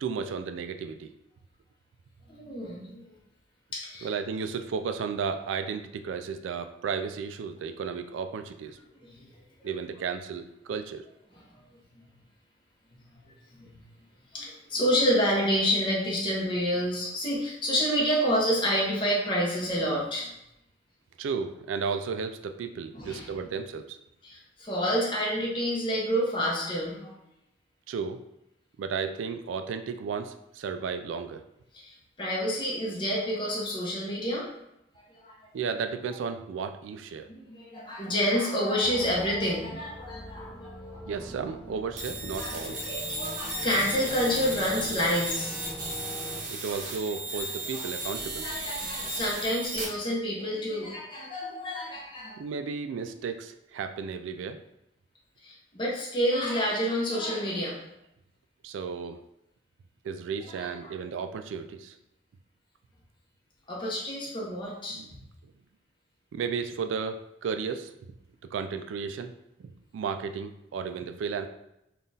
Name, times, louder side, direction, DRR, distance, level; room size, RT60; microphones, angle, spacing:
voice 1, 0.0-1.1 4.0-8.8 9.6-11.0 21.2-24.0 27.9-28.2 28.8-31.4 35.5-37.3 41.1-42.8 46.5-48.5 48.8-48.9 52.4-54.6 58.6-59.2 60.0-62.0 64.9-65.1 66.3-67.9 68.4-69.3 69.6-71.5, right 5 dB, 90° right, 8 dB, 0.3 m, -34 dB
voice 2, 2.3-3.0 3.7-4.1 9.0-9.2 11.3-11.4 13.1-13.2 13.6-13.8 14.3-20.3 22.9-23.3 24.2-27.1 31.7-34.5 35.2-35.3 37.3-41.0 42.4-42.5 42.8-45.5 46.6-46.8 47.7-47.8 48.4-52.4 55.4-57.8 60.5-60.7 63.7-65.0, equal, 25° left, -4 dB, 0.9 m, -28 dB
sound 1, 38.8-46.4, left 1 dB, 10° left, 0.4 m, -43 dB
sound 2, 42.0-49.8, right 2 dB, 45° right, 0.8 m, -35 dB
3.7 x 2.4 x 3.9 m, 0.84 s
head